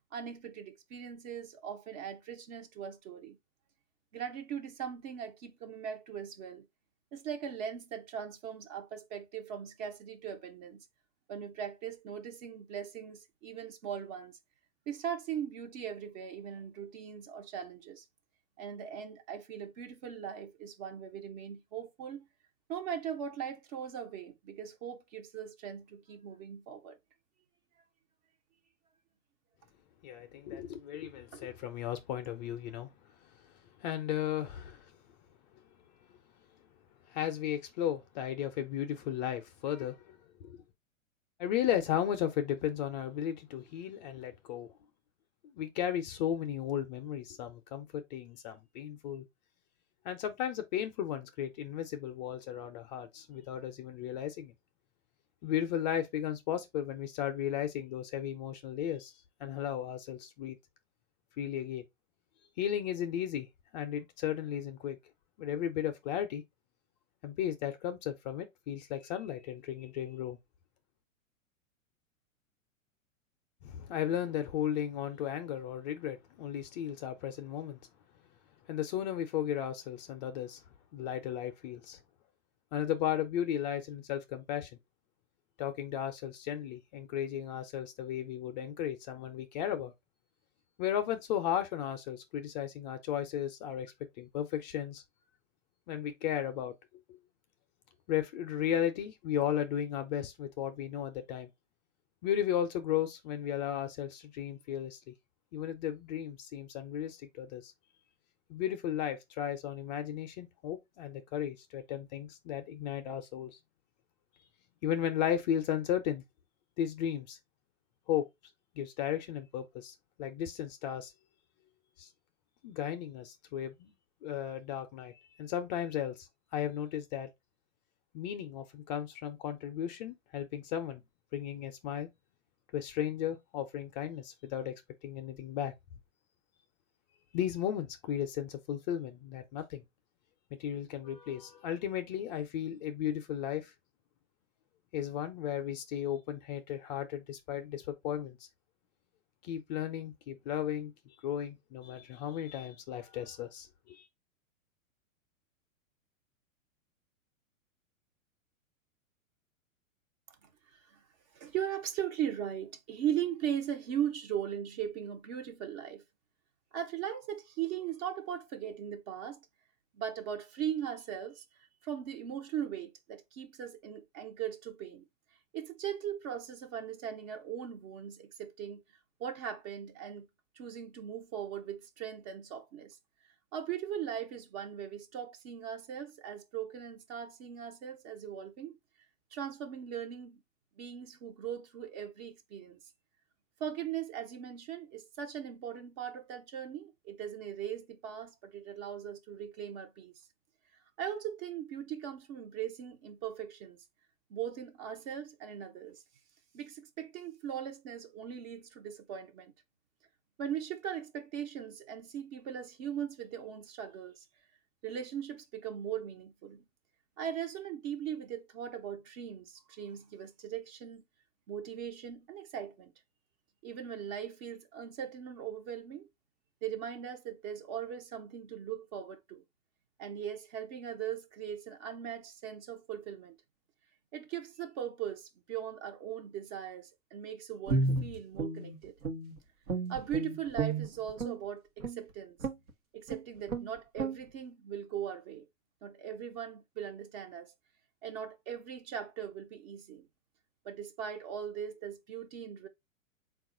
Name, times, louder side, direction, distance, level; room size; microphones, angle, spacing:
voice 1, 0.1-3.4 4.1-6.7 7.1-10.9 11.3-14.4 14.9-18.0 18.6-22.3 22.7-27.0 31.3-31.4 160.9-161.0 161.3-166.0 166.7-169.4 169.9-171.4 171.8-175.1 175.5-178.8 179.2-180.3 180.6-183.0 183.5-188.8 189.3-190.4 190.8-192.8 193.6-200.1 201.0-203.8 204.3-206.0 206.5-209.5 210.4-214.2 214.8-216.6 217.2-221.0 221.5-222.9 223.6-226.1 226.6-229.4 230.0-233.3 234.1-238.9 239.9-242.4 242.9-245.5 245.8-247.5 248.0-250.1 250.6-252.7, right 9 dB, 30° right, 0.6 m, -39 dB
voice 2, 30.0-32.9 33.8-34.9 37.1-40.6 41.4-44.7 45.6-49.2 50.0-54.5 55.4-59.1 59.4-60.6 61.4-61.8 62.6-63.5 63.7-65.0 65.4-66.4 67.2-70.4 73.6-77.8 78.7-80.6 80.9-82.0 82.7-84.7 85.6-89.9 90.8-95.0 95.9-96.7 97.1-97.2 98.1-101.5 102.2-105.0 105.5-107.7 108.5-113.6 114.8-116.2 116.8-117.4 118.1-118.3 118.8-121.1 122.0-122.1 122.6-123.9 124.2-125.1 125.4-126.3 126.5-127.3 128.1-131.0 131.3-132.1 132.7-134.7 135.0-135.7 137.3-139.8 140.5-143.7 144.9-148.5 149.4-154.1, left 10 dB, 35° left, 0.5 m, -35 dB
Guitar, 237.7-239.4 239.7-241.4 241.8-242.0 242.4-242.7 243.1-243.2 243.5-243.7 244.0-244.2, right 3 dB, 85° right, 1.1 m, -32 dB
4.0 x 2.4 x 3.7 m
hypercardioid pair, 120°, 41 cm